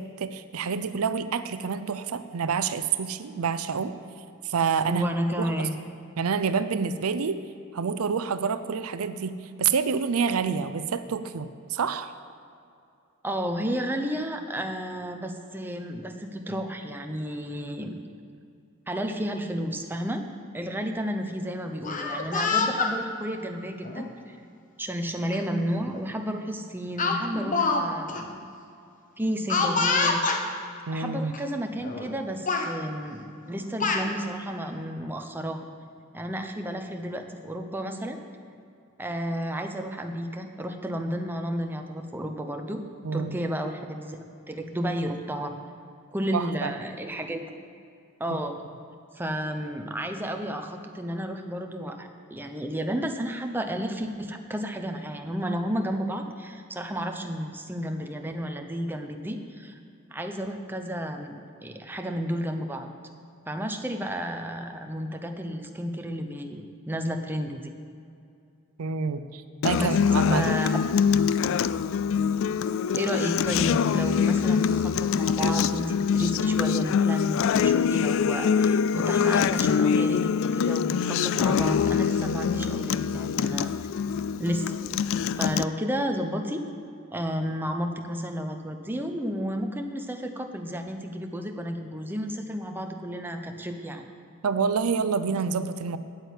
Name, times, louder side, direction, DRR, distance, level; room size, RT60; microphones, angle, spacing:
voice 1, 0.0-3.9 4.4-5.1 5.4-5.7 6.2-7.4 7.7-12.1 30.9-31.3 43.0-43.5 46.3-46.7 68.8-70.5 94.4-96.0, right 5 dB, 80° right, 12 dB, 0.5 m, -27 dB
voice 2, 4.9-5.8 13.2-18.0 18.9-20.2 20.5-24.4 24.8-28.4 29.2-30.4 30.9-33.2 33.5-35.6 36.1-38.2 39.0-42.8 43.1-44.2 44.5-45.5 46.1-47.4 48.2-48.6 49.1-59.8 60.1-62.9 63.5-67.7 69.8-70.0 70.3-71.0 73.0-83.7 84.4-84.7 85.4-86.6 87.1-94.1, equal, 10° right, 4 dB, 0.7 m, -32 dB
Speech, 21.7-22.9 23.8-24.1 25.3-25.4 25.8-26.0 27.0-27.8 28.1-28.2 29.5-30.4 31.3-31.4 31.8-32.2 32.5-32.7 33.5-34.1, left 4 dB, 35° left, 0.9 m, -26 dB
Acoustic guitar, 69.6-85.6, left 6 dB, 65° left, 0.3 m, -24 dB
8.9 x 8.2 x 8.3 m, 2.5 s
head